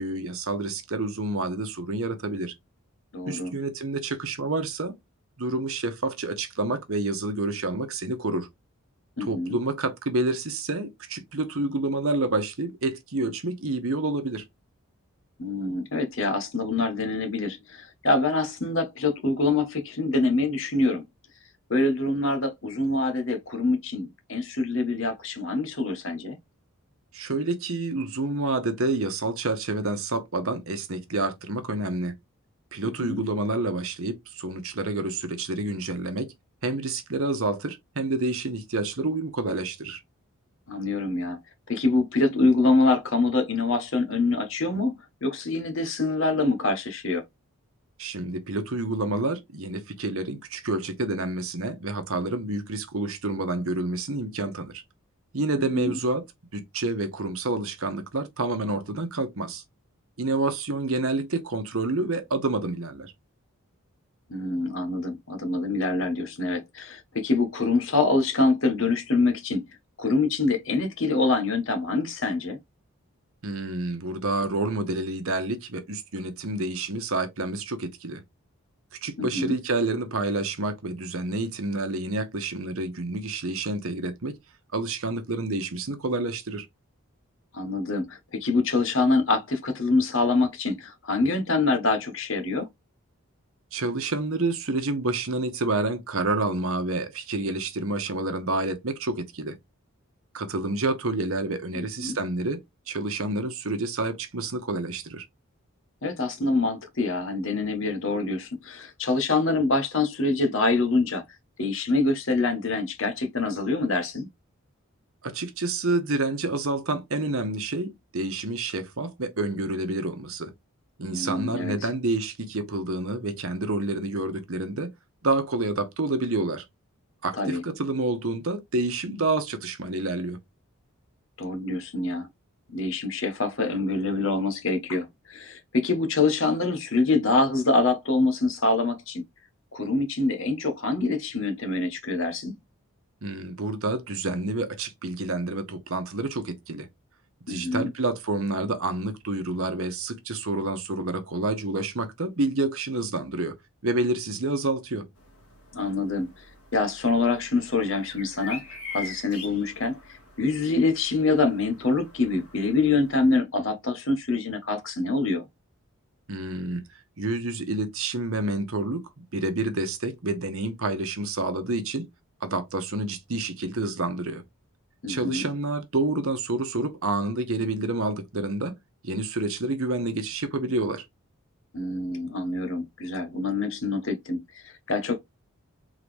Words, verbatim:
yasal riskler uzun vadede sorun yaratabilir. Üst Doğru. yönetimde çakışma varsa durumu şeffafça açıklamak ve yazılı görüş almak seni korur. Hı hı. Topluma katkı belirsizse küçük pilot uygulamalarla başlayıp etkiyi ölçmek iyi bir yol olabilir. Hımm. Evet ya, aslında bunlar denenebilir. Ya, ben aslında pilot uygulama fikrini denemeyi düşünüyorum. Böyle durumlarda uzun vadede kurum için en sürdürülebilir yaklaşım hangisi olur sence? Şöyle ki uzun vadede yasal çerçeveden sapmadan esnekliği arttırmak önemli. Pilot Hı hı. uygulamalarla başlayıp sonuçlara göre süreçleri güncellemek hem riskleri azaltır hem de değişen ihtiyaçlara uyumu kolaylaştırır. Anlıyorum ya. Peki bu pilot uygulamalar kamuda inovasyon önünü açıyor mu yoksa yine de sınırlarla mı karşılaşıyor? Şimdi pilot uygulamalar yeni fikirlerin küçük ölçekte denenmesine ve hataların büyük risk oluşturmadan görülmesine imkan tanır. Yine de Hı hı. mevzuat, bütçe ve kurumsal alışkanlıklar tamamen ortadan kalkmaz. İnovasyon genellikle kontrollü ve adım adım ilerler. Hımm, anladım. Adım adım ilerler diyorsun, evet. Peki bu kurumsal alışkanlıkları dönüştürmek için kurum içinde en etkili olan yöntem hangisi sence? Hmm, burada rol modeli liderlik ve üst yönetim değişimi sahiplenmesi çok etkili. Küçük Hı başarı hı. hikayelerini paylaşmak ve düzenli eğitimlerle yeni yaklaşımları günlük işleyişe entegre etmek alışkanlıkların değişmesini kolaylaştırır. Anladım. Peki bu çalışanların aktif katılımı sağlamak için hangi yöntemler daha çok işe yarıyor? Çalışanları sürecin başından itibaren karar alma ve fikir geliştirme aşamalarına dahil etmek çok etkili. Katılımcı atölyeler ve öneri Hı hı. sistemleri çalışanların sürece sahip çıkmasını kolaylaştırır. Evet, aslında mantıklı ya. Hani denenebilir, doğru diyorsun. Çalışanların baştan sürece dahil olunca değişime gösterilen direnç gerçekten azalıyor mu dersin? Açıkçası direnci azaltan en önemli şey değişimin şeffaf ve öngörülebilir olması. Hımm, İnsanlar evet. neden değişiklik yapıldığını ve kendi rollerini gördüklerinde daha kolay adapte olabiliyorlar. Aktif Tabii, katılım olduğunda değişim daha az çatışmayla ilerliyor. doğru diyorsun ya. Değişim şeffaf ve öngörülebilir olması gerekiyor. Peki bu çalışanların sürece daha hızlı adapte olmasını sağlamak için kurum içinde en çok hangi iletişim yöntemi öne çıkıyor dersin? Hmm, burada düzenli ve açık bilgilendirme toplantıları çok etkili. Hı Dijital hı. platformlarda anlık duyurular ve sıkça sorulan sorulara kolayca ulaşmak da bilgi akışını hızlandırıyor ve belirsizliği azaltıyor. Anladım. Ya, son olarak şunu soracağım şimdi sana, hazır seni bulmuşken. Yüz yüze iletişim ya da mentorluk gibi birebir yöntemlerin adaptasyon sürecine katkısı ne oluyor? Hımm. Yüz yüze iletişim ve mentorluk birebir destek ve deneyim paylaşımı sağladığı için adaptasyonu ciddi şekilde hızlandırıyor. Hı hı. Çalışanlar doğrudan soru sorup anında geri bildirim aldıklarında yeni süreçlere güvenle geçiş yapabiliyorlar. Hımm, anlıyorum. Güzel. Bunların hepsini not ettim. Ya, çok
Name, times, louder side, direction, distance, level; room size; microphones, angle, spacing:
voice 1, 0.0-2.5 3.2-4.9 5.4-8.5 9.2-14.4 27.1-32.1 32.7-36.3 36.6-40.0 48.0-54.8 55.3-56.2 56.5-59.6 60.2-63.1 73.4-78.2 79.0-84.4 84.7-86.7 93.7-99.6 100.3-102.6 102.9-105.2 115.2-120.5 121.0-124.9 125.2-126.6 127.2-130.4 143.2-146.9 147.5-153.5 153.8-155.1 166.3-166.8 167.2-172.1 172.4-174.4 175.1-178.7 179.0-181.0, right 2 dB, 70° right, 1.1 m, -28 dB
voice 2, 3.1-3.5 9.2-9.6 15.4-21.0 21.7-26.4 32.8-33.2 40.7-41.4 41.7-47.2 55.7-56.0 64.3-69.6 70.0-72.6 79.2-79.6 87.5-92.7 101.7-102.2 106.0-111.2 111.6-114.3 121.1-121.7 127.4-127.6 131.4-132.3 132.7-139.2 139.7-142.6 147.5-147.9 155.7-156.3 156.7-165.4 175.0-175.4 181.7-185.2, left 3 dB, 60° left, 1.1 m, -25 dB
sound 1, 155.1-163.4, left 5 dB, 85° left, 2.2 m, -43 dB
4.0 x 3.9 x 3.3 m
head